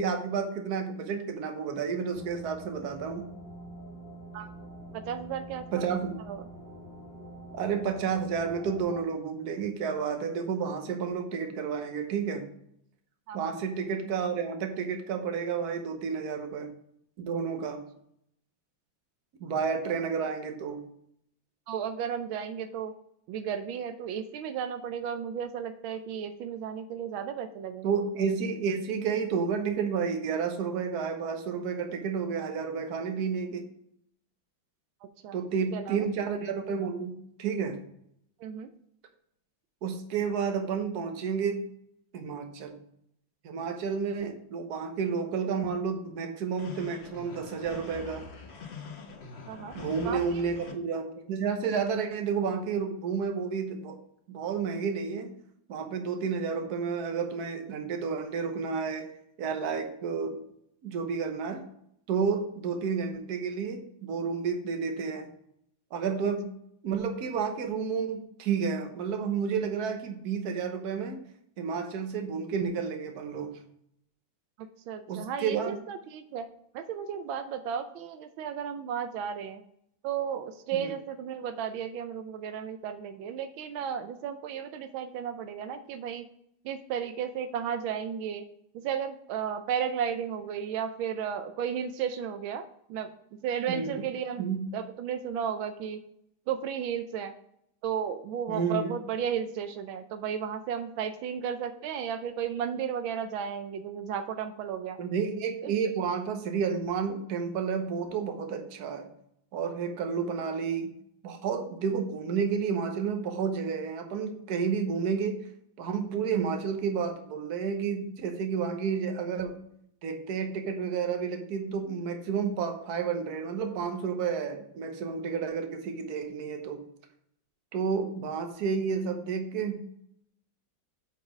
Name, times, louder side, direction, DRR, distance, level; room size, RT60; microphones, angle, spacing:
voice 1, 0.0-3.3 5.7-6.1 7.5-12.5 13.3-16.7 17.2-17.8 19.4-20.8 27.8-33.7 35.3-37.8 39.8-41.6 42.1-42.8 43.4-48.2 49.7-54.0 54.3-55.3 55.7-59.1 59.4-60.4 60.8-61.6 62.1-65.3 65.9-66.5 66.8-71.2 71.6-73.5 75.1-75.8 80.7-80.9 93.7-93.9 94.4-94.6 98.5-98.9 105.0-109.1 109.5-110.9 111.2-115.4 115.8-119.6 120.0-126.8 127.7-129.8, right 6 dB, 55° right, 5 dB, 1.4 m, -31 dB
sound 1, 2.1-9.0, right 1 dB, 5° left, 1.8 m, -45 dB
voice 2, 4.9-5.8 6.2-6.4 13.3-13.5 21.7-22.9 23.3-27.9 35.2-35.4 35.7-36.1 38.4-38.7 49.5-49.7 50.0-50.5 74.9-76.5 76.7-79.6 80.0-86.3 86.6-88.4 88.7-93.1 93.4-94.5 94.7-96.0 96.5-97.3 97.8-105.0 105.6-105.7, right 8 dB, 85° right, 8 dB, 1.4 m, -34 dB
sound 2, 46.6-50.7, left 4 dB, 45° left, 1.0 m, -44 dB
7.9 x 4.8 x 5.0 m, 0.72 s
omnidirectional pair, 2.2 m